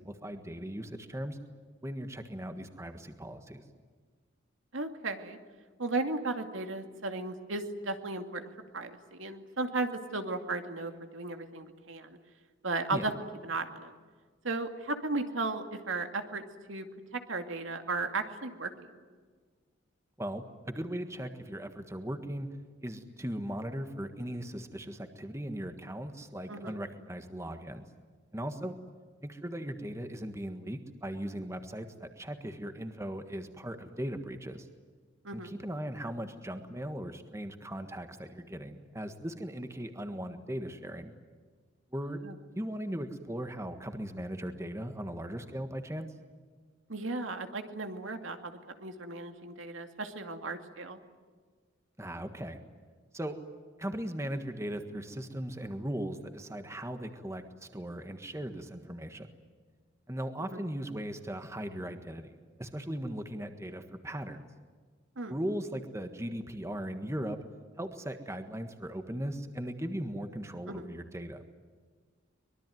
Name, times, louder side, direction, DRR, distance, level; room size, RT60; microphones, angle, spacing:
voice 1, 0.0-1.4 1.8-3.6 12.9-13.1 20.2-22.5 22.8-27.9 28.3-28.8 29.2-34.7 35.3-41.1 41.9-42.2 42.5-46.1 52.0-52.6 53.1-53.4 53.8-59.3 60.1-64.5 65.3-67.4 67.8-71.4, right 1 dB, 15° right, 7 dB, 1.5 m, -38 dB
voice 2, 4.7-5.4 5.8-8.4 8.7-12.2 12.6-13.1 13.4-13.9 14.4-16.8 17.1-18.9 26.5-26.8 35.2-35.5 42.2-42.3 46.9-51.0 60.5-60.6 65.2-65.3 70.7-70.9, right 3 dB, 75° right, 6 dB, 2.4 m, -35 dB
24.5 x 22.5 x 9.3 m, 1.6 s
head